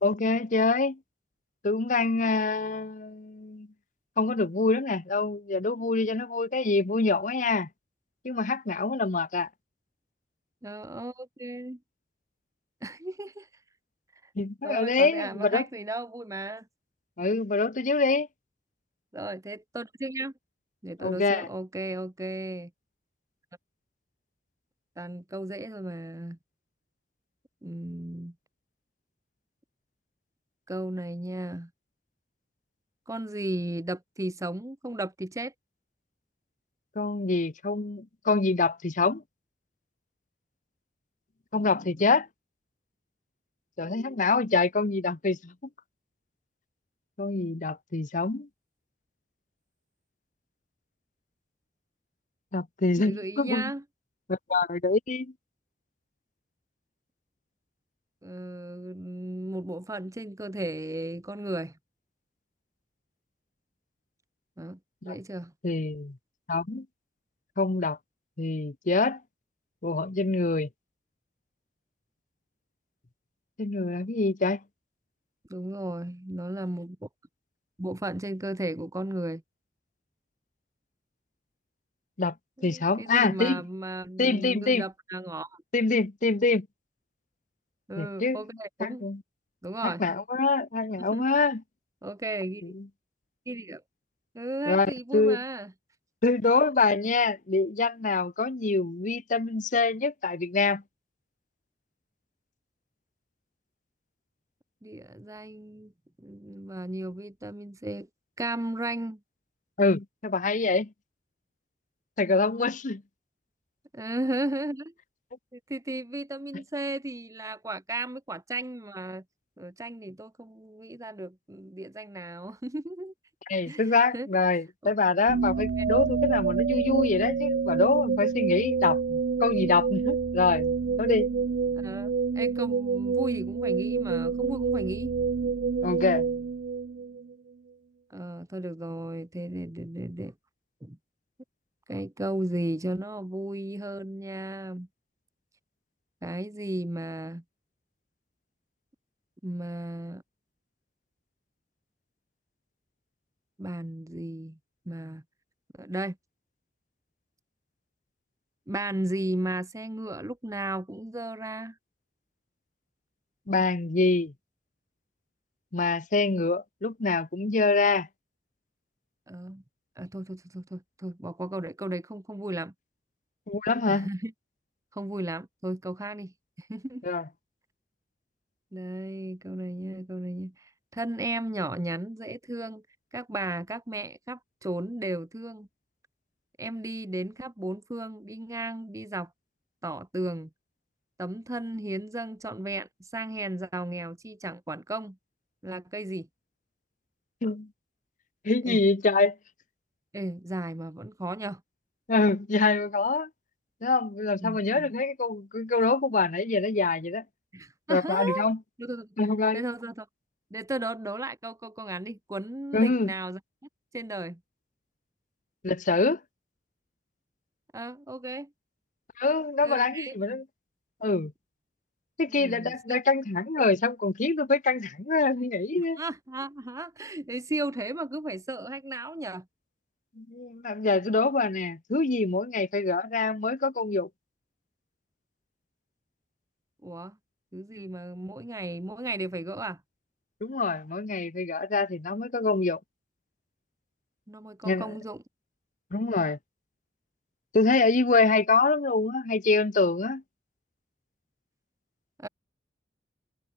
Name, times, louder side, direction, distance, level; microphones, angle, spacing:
voice 1, 0.0-1.0 1.6-3.7 4.2-7.7 8.2-9.5 14.4-15.6 17.2-18.3 21.0-21.5 37.0-39.2 41.5-42.3 43.8-45.5 47.2-48.5 52.5-53.7 54.3-55.3 65.1-65.2 65.6-66.2 66.5-66.9 67.6-68.0 68.4-69.2 69.8-70.7 73.6-74.6 82.2-82.3 82.6-83.6 84.2-84.8 85.7-86.7 88.0-88.4 88.8-89.2 89.8-91.6 92.7-92.8 94.7-94.9 95.1-95.4 96.2-100.8 109.8-110.9 112.2-113.0 123.5-131.3 135.8-136.3 163.5-164.3 165.7-168.1 173.5-174.1 177.0-177.3 197.4-197.7 198.4-199.4 202.1-203.3 203.8-207.2 207.9-208.6 209.2-209.6 212.7-213.1 215.6-216.2 219.2-220.4 221.0-221.3 222.2-226.0 230.2-234.1 240.4-242.8 244.6-244.9 245.9-246.4 247.5-250.2, left 3 dB, 45° left, 0.8 m, -25 dB
voice 2, 10.6-11.8 12.8-13.5 14.6-16.7 19.1-20.3 20.8-22.7 25.0-26.4 27.6-28.3 30.7-31.7 33.1-35.5 53.0-53.8 58.2-61.7 64.6-65.5 75.5-77.1 77.8-79.4 82.6-85.6 87.9-89.0 89.6-90.0 91.1-91.2 92.0-92.7 93.5-93.8 94.3-95.7 104.8-105.9 106.2-108.1 108.4-109.2 113.9-114.9 115.5-119.2 119.6-123.1 123.7-123.8 124.1-124.3 125.6-125.7 131.7-135.1 138.1-140.3 140.8-141.0 141.9-144.9 146.2-147.4 149.4-150.2 153.6-154.6 154.9-155.2 155.8-156.2 158.7-161.8 169.3-169.6 170.0-172.7 173.9-174.3 174.9-177.0 178.7-182.8 183.1-185.7 186.6-189.3 189.8-190.5 191.2-195.2 195.6-196.3 198.7-198.8 200.1-201.6 204.4-204.9 207.5-208.5 208.8-209.1 209.5-210.1 210.5-213.4 213.9-214.4 217.7-218.5 219.6-220.2 222.3-223.0 226.0-229.5 236.8-237.2 237.5-239.8 244.3-245.2 252.2-252.3, right 1 dB, 20° right, 0.9 m, -35 dB
sound 1, 125.3-137.3, right 5 dB, 60° right, 0.4 m, -27 dB
head